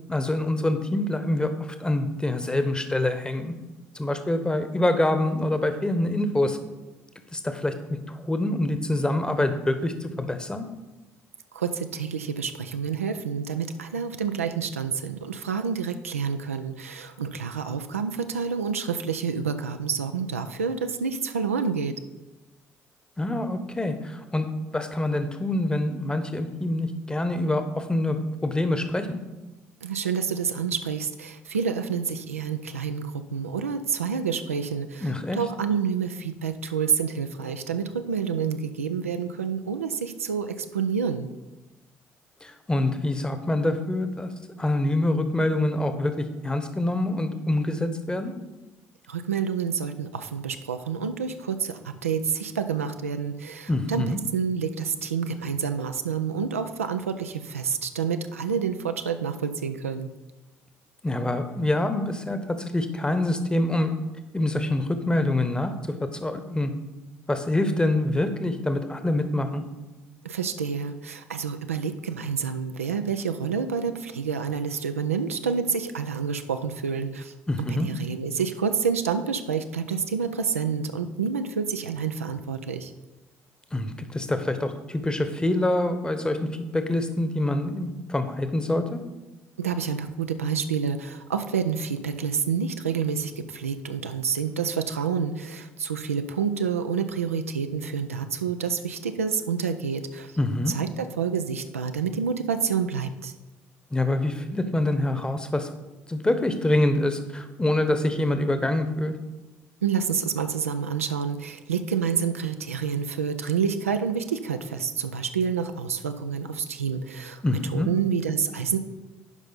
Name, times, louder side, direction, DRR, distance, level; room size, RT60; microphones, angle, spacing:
voice 1, 0.1-3.5 3.9-6.6 7.3-10.6 23.2-24.5 24.7-29.2 35.0-35.4 42.4-44.3 44.6-48.3 53.7-54.2 61.0-63.9 64.3-65.7 66.0-66.7 67.3-69.6 77.5-77.9 83.7-86.4 86.7-89.0 100.4-100.7 103.9-105.7 106.1-109.1 117.4-117.9, left 1 dB, 10° left, 9 dB, 0.9 m, -25 dB
voice 2, 11.5-21.9 29.8-41.3 49.1-60.1 70.2-82.9 89.6-100.3 100.7-103.3 109.8-118.8, right 6 dB, 80° right, 8 dB, 0.4 m, -28 dB
10.5 x 5.3 x 4.0 m, 1.1 s
figure-of-eight pair, 50°, 7 cm